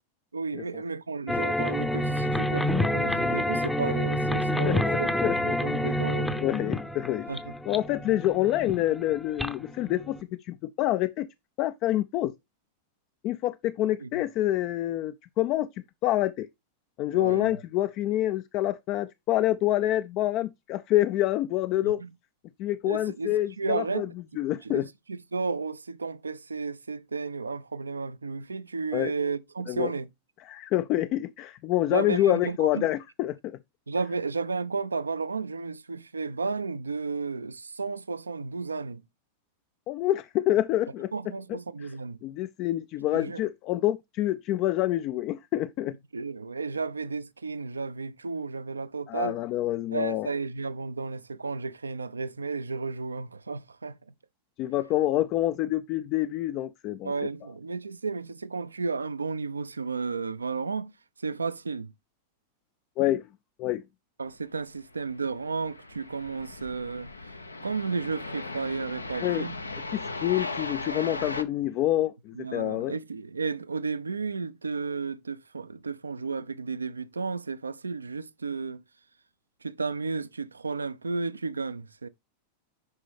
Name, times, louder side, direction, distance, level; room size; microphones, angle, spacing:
voice 1, 0.3-6.4 7.3-7.5 14.0-14.1 17.1-17.5 21.8-22.1 22.8-30.1 31.9-32.9 33.9-39.0 41.1-42.2 43.1-43.4 46.1-49.4 49.9-54.0 57.0-60.9 61.2-61.9 64.2-67.3 67.6-69.5 72.3-78.8 79.6-82.1, right 4 dB, 75° right, 0.4 m, -33 dB
sound 1, 1.3-10.2, left 1 dB, 5° left, 0.6 m, -28 dB
voice 2, 4.5-5.4 5.9-6.0 6.4-7.3 7.7-11.3 11.6-12.3 13.2-15.7 16.0-16.5 17.0-22.0 22.6-24.1 24.4-24.9 28.9-29.1 29.7-29.9 30.4-33.6 39.9-41.1 41.8-41.9 42.2-45.9 49.1-50.3 54.6-57.1 63.0-63.3 63.6-63.8 69.2-69.4 69.9-73.0, left 14 dB, 40° left, 0.3 m, -27 dB
sound 2, 64.8-71.4, left 3 dB, 80° left, 0.7 m, -37 dB
9.7 x 5.3 x 3.4 m
figure-of-eight pair, 90°, 0 cm